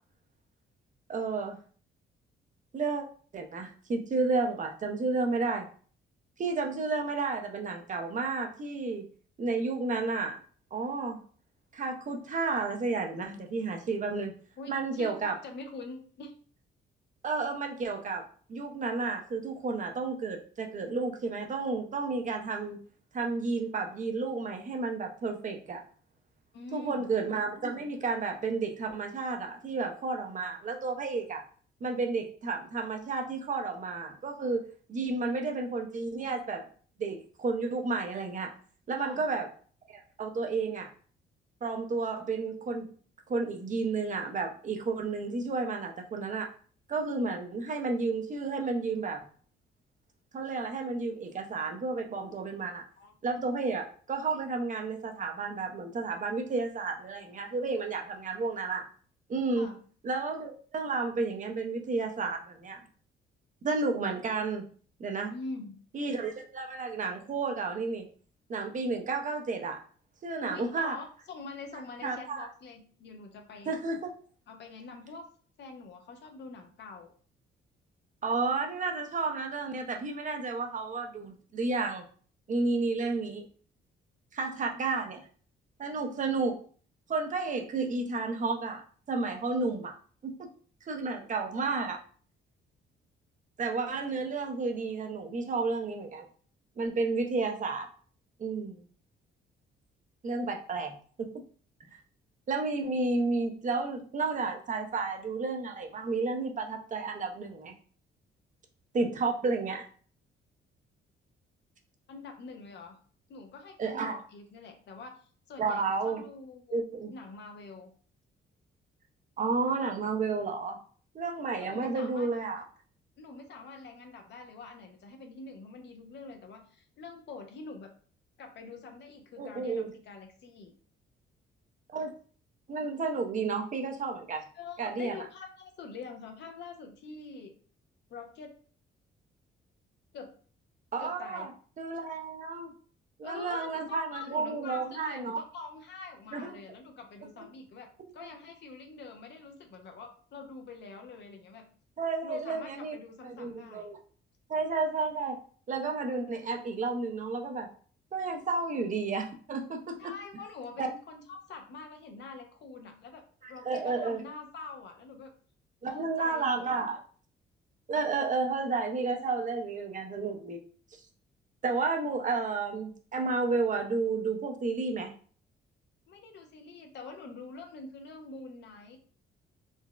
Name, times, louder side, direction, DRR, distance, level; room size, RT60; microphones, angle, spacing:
voice 1, 1.1-1.6 2.7-3.0 3.3-5.7 6.4-9.0 9.4-10.4 10.7-11.2 11.7-14.3 14.7-15.4 17.2-22.8 23.1-25.8 26.7-31.4 31.8-34.6 34.9-36.6 37.0-38.5 38.9-39.5 39.9-40.9 41.6-42.9 43.3-46.5 46.9-49.2 50.3-52.8 53.2-58.8 59.3-59.7 60.0-62.8 63.6-64.6 65.0-65.3 65.9-68.1 68.5-69.8 70.2-71.0 72.0-72.5 73.7-74.1 78.2-82.0 82.5-83.5 84.3-85.2 85.8-86.6 87.1-88.8 89.1-90.0 90.2-90.5 90.9-92.0 93.6-96.2 96.8-97.9 98.4-98.8 100.2-101.4 102.5-107.7 108.9-109.9 113.8-114.2 115.6-116.2 116.7-117.1 119.4-120.8 121.1-122.6 129.4-129.9 131.9-132.1 132.7-134.4 134.8-135.2 140.9-141.5 141.8-142.7 143.2-145.4 146.3-146.5 148.2-148.3 152.0-153.0 153.2-154.0 154.5-155.4 155.7-157.7 158.1-160.1 160.8-160.9 163.4-164.2 165.8-167.0 167.9-170.6 170.9-171.0 171.6-175.1, right 4 dB, 40° right, 3 dB, 0.5 m, -31 dB
voice 2, 14.6-16.3 26.5-27.1 35.2-35.4 39.0-39.3 53.0-53.1 59.5-59.8 65.3-65.8 70.4-73.7 74.5-75.3 75.6-77.1 91.5-91.7 112.1-113.0 113.3-117.9 121.6-122.3 123.2-127.9 128.4-130.7 134.5-137.5 138.1-138.5 140.1-140.3 141.0-141.5 143.2-147.9 148.1-151.7 152.2-153.9 160.0-165.3 165.8-166.8 176.1-179.0, left 4 dB, 65° left, 4 dB, 0.7 m, -45 dB
3.9 x 2.0 x 2.3 m, 0.43 s
cardioid pair, 90°, 20 cm